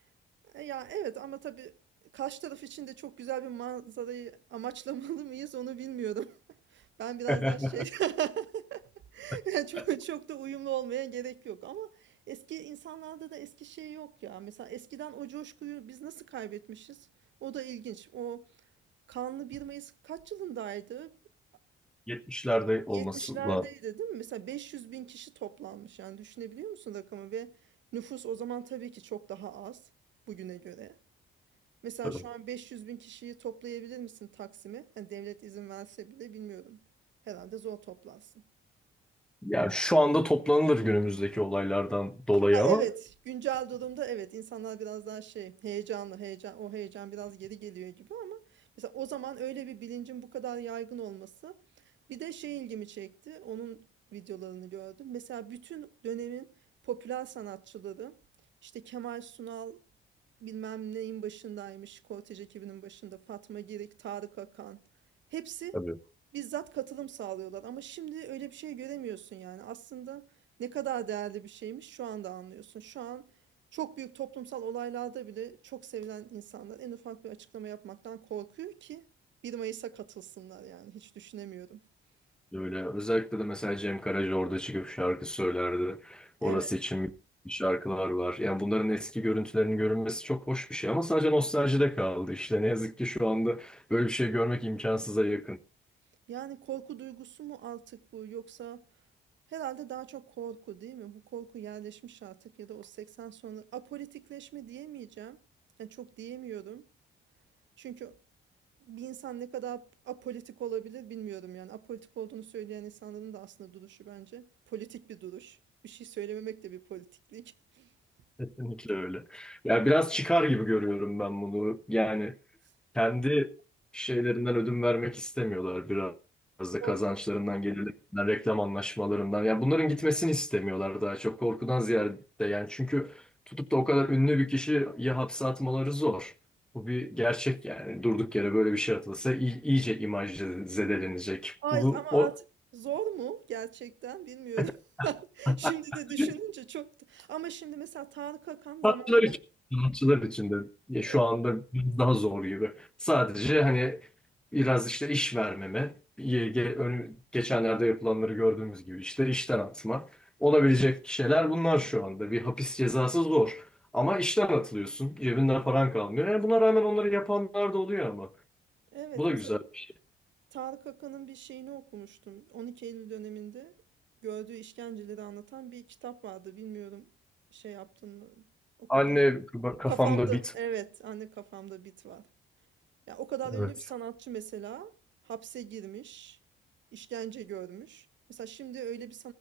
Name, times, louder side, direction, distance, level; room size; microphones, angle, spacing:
voice 1, 0.5-1.7 2.1-6.4 6.7-8.8 9.1-17.1 17.4-18.4 19.1-21.1 22.9-27.5 27.9-29.8 30.3-30.9 31.8-36.8 37.3-38.3 42.5-51.5 52.1-53.9 54.1-56.5 56.8-58.2 58.6-59.8 60.4-64.8 65.3-65.8 66.3-70.3 70.6-73.3 73.7-79.0 79.4-81.8 86.4-86.7 96.3-98.8 99.5-105.4 105.8-106.8 107.8-108.1 108.9-115.6 115.8-117.1 117.3-117.9 126.8-127.0 141.6-142.3 142.7-144.8 145.0-149.2 151.0-151.2 168.9-169.2 170.5-173.7 174.2-177.1 177.5-178.3 178.8-178.9 179.9-182.2 183.1-184.9 185.3-186.4 186.9-189.3, right 11 dB, 70° right, 0.9 m, -39 dB
voice 2, 7.3-7.7 22.1-23.6 32.0-32.2 39.4-42.8 65.7-66.0 82.5-87.1 87.4-95.6 118.4-122.3 122.9-123.5 123.9-126.1 126.6-136.3 136.7-142.3 144.6-144.7 145.0-145.1 145.5-145.7 146.2-146.3 148.8-149.4 149.7-154.0 154.5-160.1 160.4-163.7 163.9-168.3 169.2-169.9 178.9-180.4 183.5-183.7, equal, 5° left, 1.0 m, -28 dB
15.5 x 15.5 x 2.7 m
cardioid pair, 90°, 20 cm